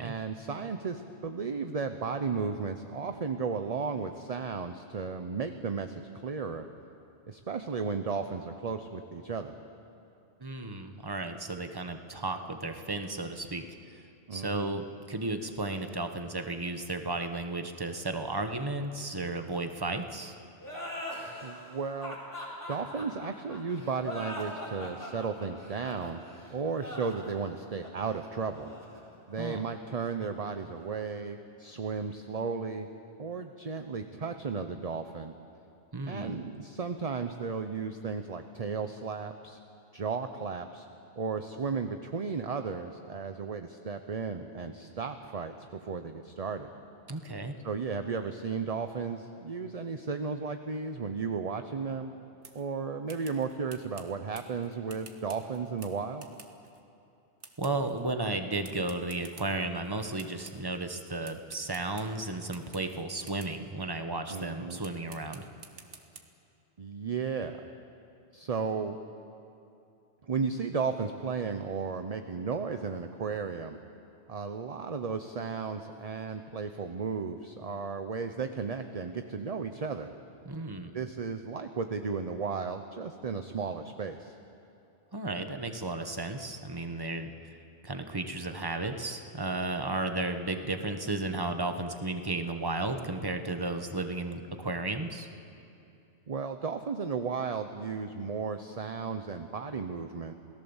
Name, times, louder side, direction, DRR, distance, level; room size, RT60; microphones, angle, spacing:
voice 1, 0.0-6.6 7.3-9.6 14.3-14.8 21.4-22.2 22.7-26.2 26.5-28.7 29.3-32.9 33.2-35.3 36.1-39.6 39.9-40.9 41.2-46.7 47.6-52.1 52.5-56.2 64.3-64.8 66.8-67.6 68.3-69.0 70.3-73.8 74.3-80.1 80.9-84.3 96.3-100.3, right 5 dB, 35° right, 7 dB, 0.8 m, -34 dB
voice 2, 10.4-14.0 14.3-20.4 29.4-29.6 35.9-36.3 47.1-47.6 57.6-65.5 80.4-80.9 85.1-87.3 87.8-95.3, right 2 dB, 20° right, 7 dB, 1.2 m, -34 dB
sound 1, 20.6-29.9, left 1 dB, 15° left, 4.3 m, -42 dB
sound 2, 52.4-52.7 53.1-56.8 57.4-58.0 58.6-59.9 60.2-60.9 61.2-63.6 64.3-64.5 64.8-66.2, right 5 dB, 85° right, 1.7 m, -52 dB
28.0 x 18.0 x 7.2 m, 2.8 s
omnidirectional pair, 1.2 m